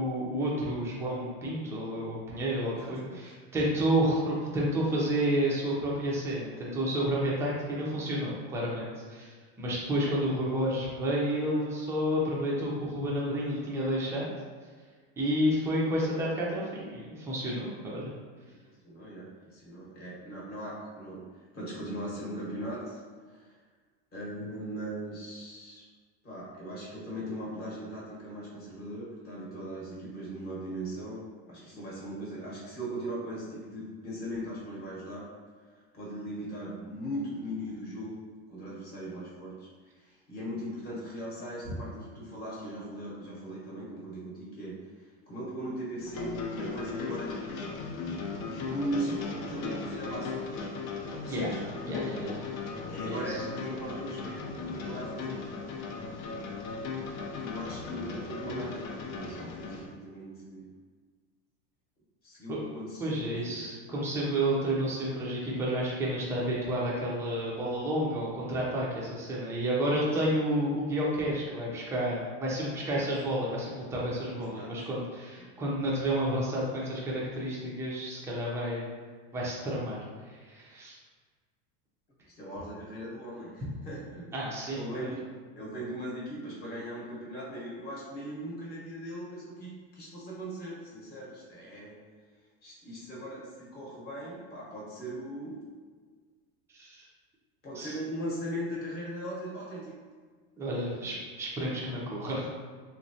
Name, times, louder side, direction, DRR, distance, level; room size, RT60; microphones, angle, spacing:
voice 1, 0.0-9.3 9.6-14.3 15.2-18.1 51.2-51.5 51.8-52.4 53.0-53.4 62.5-62.6 63.0-78.8 79.3-80.0 80.4-81.0 83.6-83.7 84.3-85.1 96.7-97.0 97.8-97.9 100.6-102.5, right 1 dB, 10° right, -5 dB, 0.4 m, -30 dB
voice 2, 2.8-3.2 18.8-23.0 23.4-23.5 24.1-25.8 26.2-35.3 35.9-38.2 38.5-39.7 40.0-44.8 45.3-47.4 48.7-50.6 51.2-51.6 52.9-55.5 57.4-60.7 62.2-63.6 72.7-73.1 74.3-74.7 75.4-75.5 82.3-84.3 84.7-85.3 85.6-92.0 92.6-95.6 97.6-100.0 100.8-101.2, right 1 dB, 30° left, -6 dB, 1.0 m, -39 dB
sound 1, 46.0-59.9, left 4 dB, 50° left, 0.6 m, -37 dB
3.4 x 3.1 x 2.6 m, 1.6 s
supercardioid pair, 155°, 35 cm